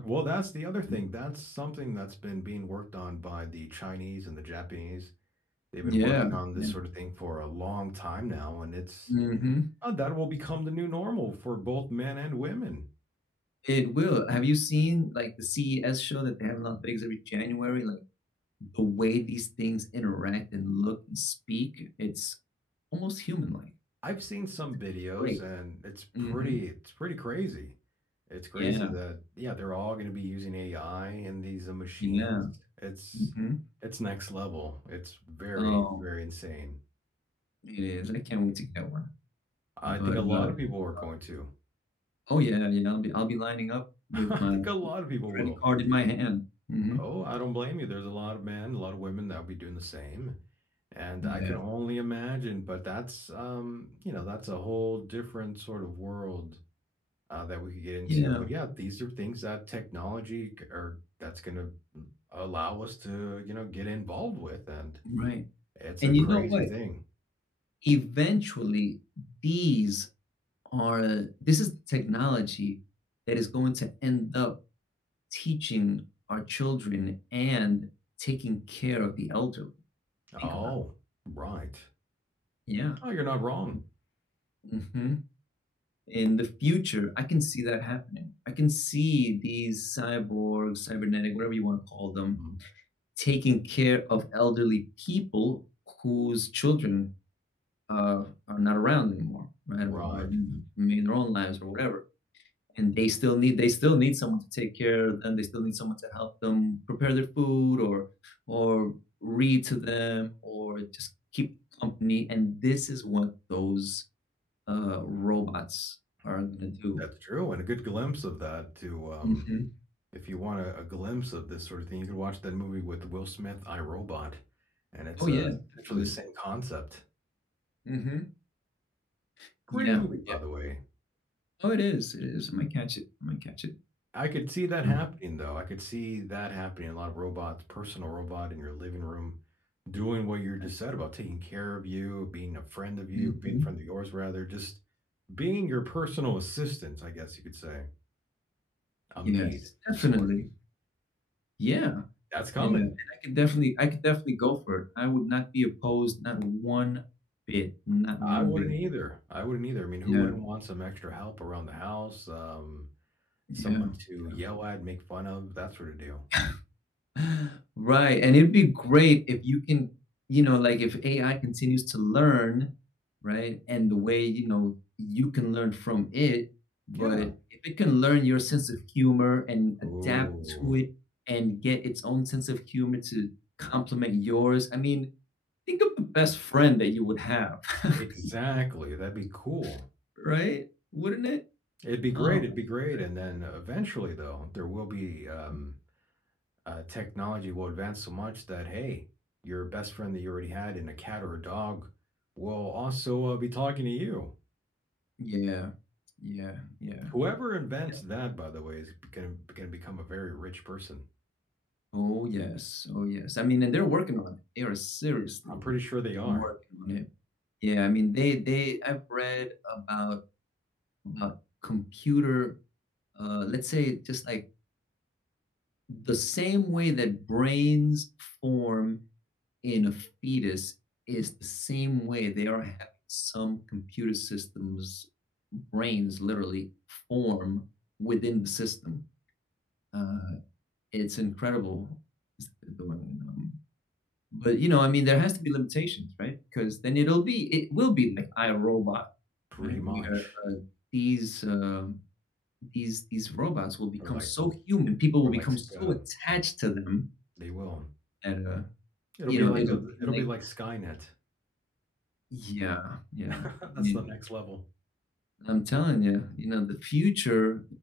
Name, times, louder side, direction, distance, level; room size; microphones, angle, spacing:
voice 1, 0.0-5.1 5.7-9.1 9.8-12.8 24.0-27.7 28.3-32.4 32.8-33.3 33.9-36.8 39.8-41.5 44.1-45.6 46.9-50.3 50.9-56.6 57.3-62.1 62.3-65.0 65.8-66.9 80.3-80.9 81.3-81.9 83.0-83.8 92.2-92.6 99.8-100.3 117.0-119.4 120.1-124.4 124.9-125.5 125.8-127.0 129.7-130.8 134.1-139.3 139.9-144.7 145.3-147.9 149.1-149.6 150.0-150.3 152.3-152.9 158.2-162.9 163.5-166.2 176.9-177.3 179.8-180.7 188.0-189.8 191.8-195.7 196.7-199.0 199.4-201.9 202.4-204.3 207.0-211.0 215.5-216.5 249.5-250.3 254.0-254.3 255.2-255.5 255.7-256.0 257.4-257.9 259.2-261.1 263.3-264.6, equal, 10° right, 1.1 m, -35 dB
voice 2, 5.8-6.7 9.1-9.7 13.6-18.0 18.7-22.3 22.9-23.7 25.2-25.4 26.1-26.6 28.6-28.9 32.0-32.5 33.1-33.6 35.6-36.0 37.6-39.1 39.8-40.5 41.0-41.1 42.3-43.8 44.1-44.6 45.3-46.4 46.7-47.0 51.2-51.6 58.1-58.5 65.0-65.4 66.0-66.7 67.8-70.1 70.7-72.8 73.3-74.5 75.3-76.0 76.3-77.9 78.2-79.7 80.4-80.7 82.7-83.0 84.6-85.2 86.1-92.7 93.2-95.6 96.0-97.1 97.9-102.0 102.8-111.1 111.3-111.5 111.8-114.0 114.7-116.0 116.2-117.0 119.2-119.7 125.2-125.6 125.9-126.1 127.9-128.3 129.4-130.0 130.3-130.4 131.6-133.7 134.8-134.9 143.1-143.6 149.3-149.5 149.8-150.5 151.6-152.0 152.6-152.9 153.2-157.0 157.5-158.7 160.1-160.3 163.5-163.9 164.3-164.4 166.3-166.6 167.2-169.9 170.3-172.7 173.2-174.7 175.0-176.4 176.9-177.3 177.6-180.8 181.3-183.3 183.6-185.1 185.7-188.0 190.2-190.6 190.9-191.4 192.2-192.4 205.2-205.7 206.2-207.1 211.9-215.5 216.2-217.0 217.6-220.2 221.0-221.3 221.6-222.5 223.2-224.4 225.9-229.0 229.6-230.7 231.1-232.8 233.1-235.0 235.5-236.6 236.9-237.6 238.0-239.0 239.9-240.4 240.9-241.9 242.7-243.5 244.3-249.1 249.6-250.6 250.9-252.0 252.7-257.1 258.2-258.7 259.3-260.2 262.3-263.5 263.8-264.0 265.4-267.7, left 3 dB, 60° left, 0.6 m, -28 dB
4.6 x 3.5 x 2.6 m
head